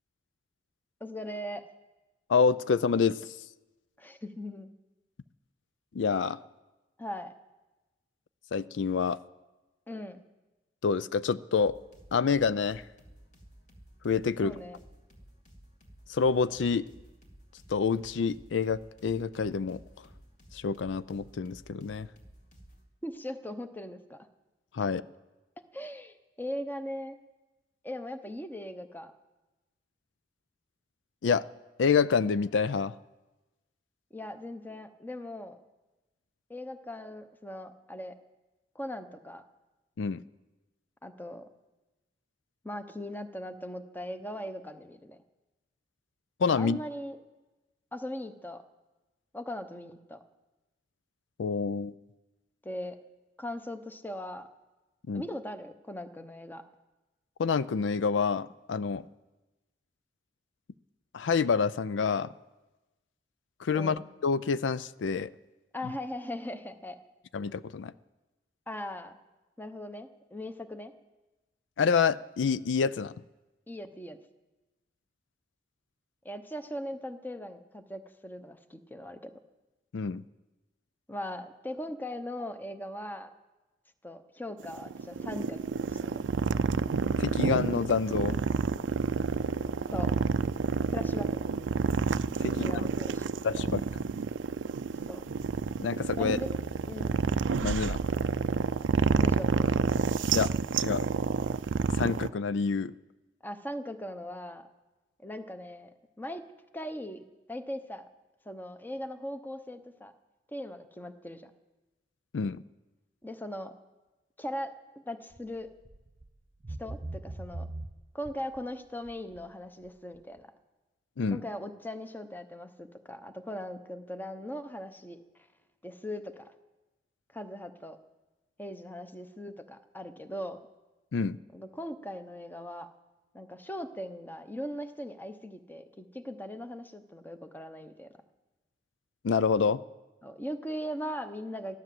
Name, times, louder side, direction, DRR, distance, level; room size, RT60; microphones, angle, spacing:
voice 1, 1.0-1.6 4.0-4.7 7.0-7.3 9.9-10.2 14.4-14.8 23.0-24.3 25.7-27.2 27.8-29.1 34.1-35.6 36.5-38.2 38.7-39.4 41.0-41.4 42.6-45.2 46.6-47.2 47.9-48.6 49.3-50.2 52.6-53.0 53.4-54.5 55.1-56.6 63.7-64.0 65.7-67.0 68.7-69.2 69.6-70.9 73.7-74.2 76.2-79.3 81.1-83.3 84.0-86.2 89.9-90.1 90.9-91.5 92.5-93.4 95.1-95.3 96.2-96.5 96.9-97.2 99.2-99.7 103.4-104.7 105.2-105.9 106.2-106.4 106.7-108.0 108.4-110.1 110.5-111.5 113.2-113.7 114.4-115.7 116.8-117.7 118.1-120.5 121.3-125.2 125.8-126.5 127.3-128.0 128.6-130.6 131.5-132.9 133.3-138.1 140.2-141.8, left 1 dB, 10° left, 9 dB, 0.8 m, -39 dB
voice 2, 2.3-3.3 5.9-6.4 8.5-9.2 10.8-11.8 12.1-12.8 14.0-14.5 16.1-16.8 17.7-19.8 20.5-22.1 24.7-25.0 31.2-31.5 31.8-32.9 40.0-40.2 46.4-46.8 51.4-51.9 55.1-55.2 57.4-59.0 61.1-62.3 63.6-65.3 67.3-67.9 71.8-73.1 79.9-80.2 87.2-88.4 92.4-92.8 93.4-93.8 95.8-96.4 97.6-98.0 100.3-100.5 100.8-101.1 102.0-102.9 112.3-112.6 121.2-121.4 131.1-131.4 139.2-139.8, left 5 dB, 85° left, 16 dB, 0.4 m, -27 dB
sound 1, 11.6-22.9, equal, 45° left, 2.4 m, -55 dB
sound 2, 84.6-102.3, right 5 dB, 85° right, 0.4 m, -29 dB
sound 3, 115.3-115.6 115.8-116.3 116.6-118.6 119.0-119.4 119.9-120.0, right 2 dB, 35° right, 0.7 m, -40 dB
14.5 x 12.5 x 7.6 m, 1.1 s
head